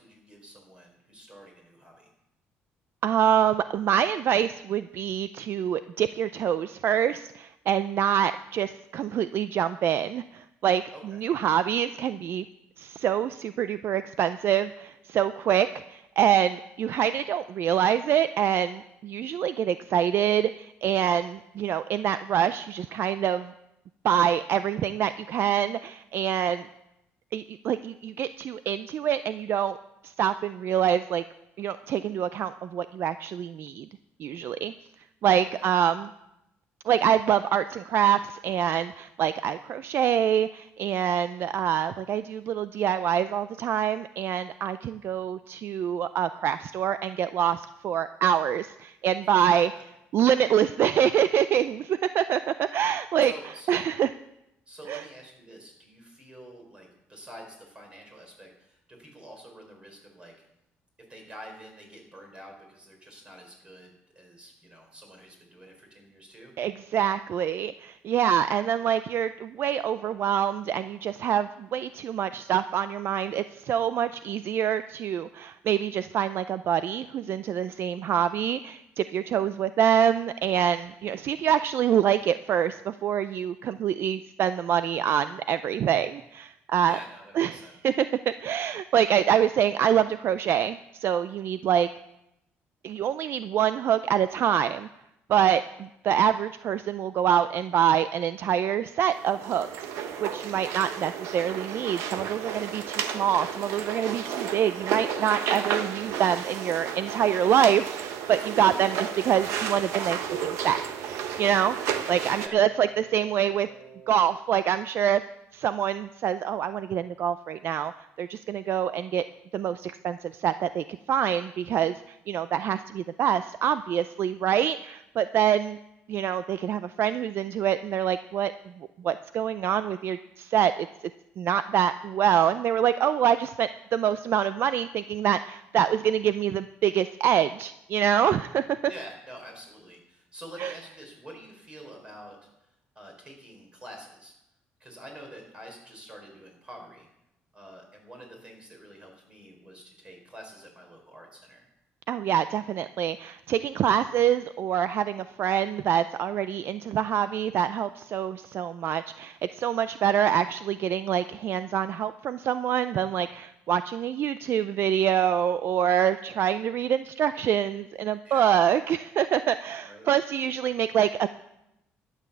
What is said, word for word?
Could you give someone who's starting a new hobby? Um, my advice would be to dip your toes first and not just completely jump in. Like, Okay. new hobbies can be so super duper expensive so quick, and you kinda don't realize it and usually get excited and, you know, in that rush, you just kind of buy everything that you can, and y y like, you you get too into it and you don't stop and realize, like, you don't take into account of what you actually need usually. Like, Okay. um, like I love arts and crafts and like I crochet and uh, like I do little D I Ys all the time and I can go to a craft store and get lost for hours and buy limitless things. like So so so let me ask you this. Do you feel like besides the financial aspect, do people also run the risk of like if they dive in, they get burned out because they're just not as good as, you know, someone who's been doing it for ten years too? Exactly. Yeah, and then, like, you're way overwhelmed and you just have way too much stuff on your mind. It's so much easier to maybe just find, like, a buddy who's into the same hobby, dip your toes with them, and, you know, see if you actually like it first before you completely spend the money on everything. Uh, Yeah, no, that makes sense. like I I was saying, I love to crochet, so you need, like you only need one hook at a time, but the average person will go out and buy an entire set of hooks, which you might not necessarily need. Some of those are going to be too small, some of those are going to be too big. You might not ever use them in your entire life, but you got them just because you wanted the nice looking set. You know? Like I'm sure that's like the same way with golf. Like I'm sure if someone says, "Oh, I want to get into golf right now," they're just going to go and get the most expensive set that they could find because, you know, that has to be the best, obviously, right? But then, you know, they could have a friend who's into it and they're like, "What what's going on with your set? It's it's not that well." And they were like, "Oh, well, I just spent the most amount of money thinking that that was going to give me the biggest edge," you know? Yeah, no, absolutely. So let me ask you this. What do you feel about uh, taking classes? Because I know that I s- just started doing pottery. Uh, and one of the things that really helped me was to take classes at my local art center. Oh, yeah, definitely. Taking classes or having a friend that's already into the hobby, that helps so, so much. It's so much better actually getting like hands-on help from someone than like watching a YouTube video or trying to read instructions in a Yeah, book. right. Plus, you usually make like a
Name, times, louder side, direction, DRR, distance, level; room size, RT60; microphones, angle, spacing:
voice 1, 0.0-2.1 10.9-11.2 35.6-35.7 49.5-49.6 53.2-53.8 54.7-60.3 61.0-66.5 86.8-87.8 112.4-112.6 138.9-144.4 144.8-147.1 147.5-151.6 168.2-168.7 169.8-170.1, right 1 dB, 20° right, 2 dB, 4.4 m, -47 dB
voice 2, 3.0-12.4 12.8-23.5 24.0-26.7 27.3-29.8 30.0-31.2 31.6-33.9 34.2-34.7 35.2-36.1 36.9-49.7 50.1-53.3 53.7-54.1 54.9-55.0 66.6-87.0 87.4-91.9 92.8-94.9 95.3-110.8 111.1-113.7 114.1-115.2 115.5-117.9 118.2-119.2 119.5-125.8 126.1-128.5 129.0-130.9 131.4-138.8 140.6-140.7 152.1-171.3, right 9 dB, 55° right, 13 dB, 0.4 m, -25 dB
sound 1, 99.1-112.5, right 8 dB, 90° right, 1.0 m, -32 dB
Wind instrument woodwind instrument, 108.7-114.4, right 6 dB, 40° right, 4.9 m, -49 dB
12.5 x 9.8 x 6.9 m, 0.86 s
cardioid pair, 130°, 5 cm